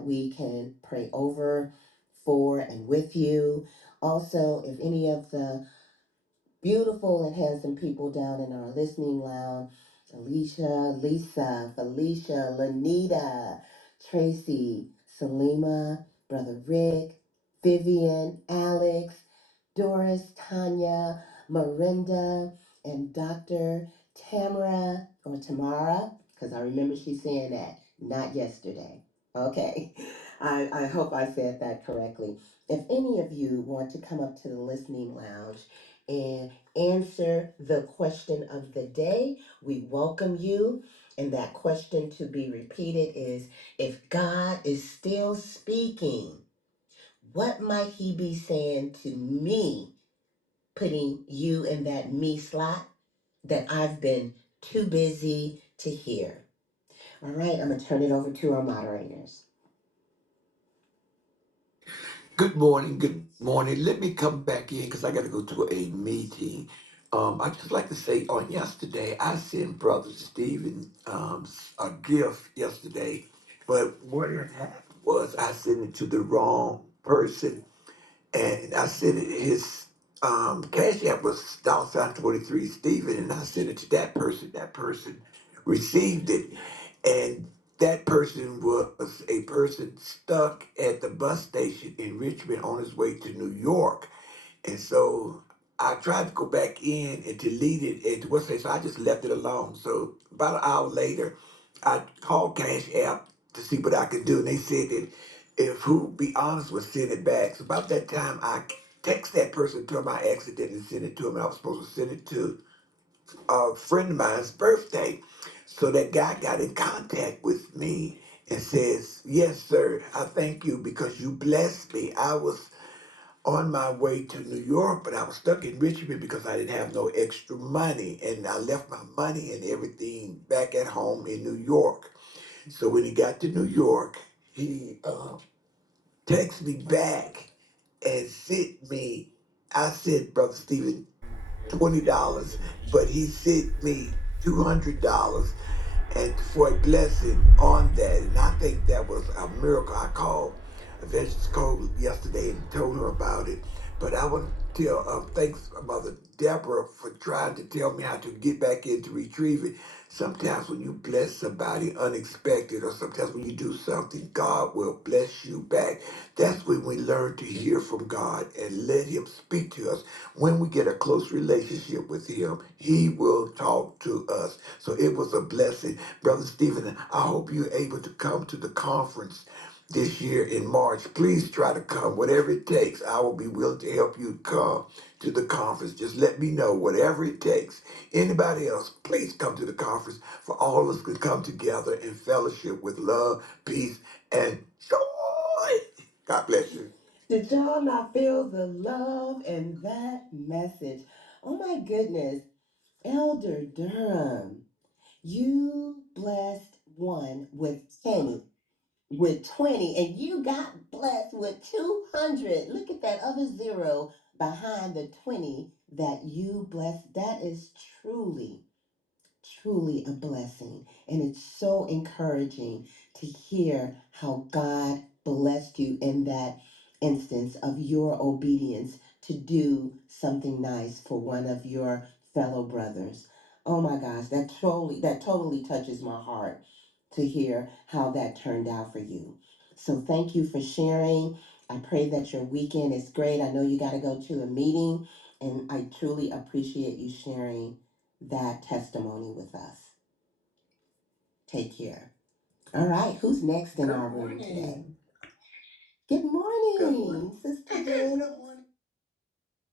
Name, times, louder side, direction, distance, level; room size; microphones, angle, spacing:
voice 1, 0.0-1.7 2.3-5.9 6.6-16.0 16.3-17.1 17.6-19.2 19.8-22.5 22.8-23.8 24.2-26.1 26.4-27.7 28.0-29.0 29.3-46.4 47.0-47.1 47.3-49.9 50.8-52.8 53.4-54.3 54.6-56.4 56.9-59.4 197.3-202.4 203.0-204.6 205.2-206.7 207.0-207.8 208.0-208.4 209.1-214.1 214.4-215.6 215.9-218.6 219.4-225.0 225.3-232.1 232.3-236.8 237.1-247.7 248.3-249.9 251.5-252.0 252.7-254.8 255.5-255.8 256.1-258.3, left 1 dB, 35° left, 0.5 m, -29 dB
voice 2, 61.9-73.2 73.7-77.6 77.9-78.0 78.3-79.8 80.2-87.5 87.8-95.4 95.8-103.2 103.5-112.5 113.3-134.3 134.5-135.4 136.3-137.4 138.0-139.2 139.7-141.0 141.6-144.1 144.4-195.8 196.3-196.9, equal, 20° right, 0.4 m, -27 dB
Wind, 141.2-156.1, equal, 65° right, 0.6 m, -25 dB
voice 3, 253.8-254.9 256.8-257.2 257.7-258.6, left 2 dB, 60° left, 0.8 m, -34 dB
2.4 x 2.4 x 2.2 m
wide cardioid pair, 60°, 21 cm